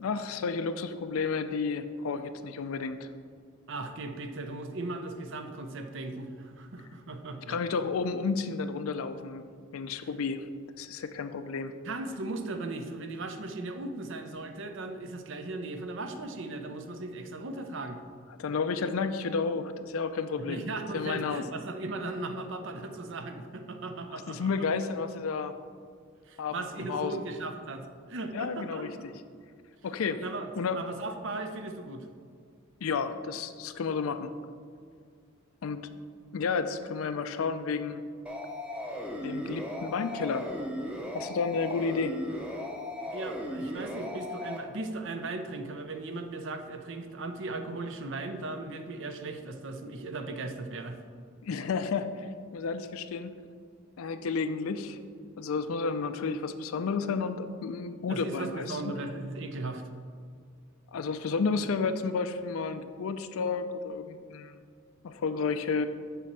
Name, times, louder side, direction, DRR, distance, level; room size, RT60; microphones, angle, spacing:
voice 1, 0.0-3.1 7.5-9.4 9.7-10.4 10.7-11.7 18.4-20.7 20.9-21.4 24.3-25.5 26.4-27.2 28.3-29.1 29.8-30.2 30.6-30.8 32.8-34.3 35.6-35.8 36.3-38.0 39.2-40.5 41.1-42.2 51.4-53.4 54.0-55.0 55.4-58.9 60.9-64.6 65.0-65.8, left 5 dB, 80° left, 10 dB, 0.4 m, -31 dB
voice 2, 3.7-7.6 10.0-10.1 11.8-18.0 20.4-24.7 26.3-29.2 30.2-32.1 43.1-51.0 58.1-59.8, right 2 dB, 60° right, 7 dB, 0.6 m, -37 dB
sound 1, 38.3-44.6, left 1 dB, 5° right, 0.7 m, -37 dB
6.8 x 4.3 x 6.1 m, 2.1 s
head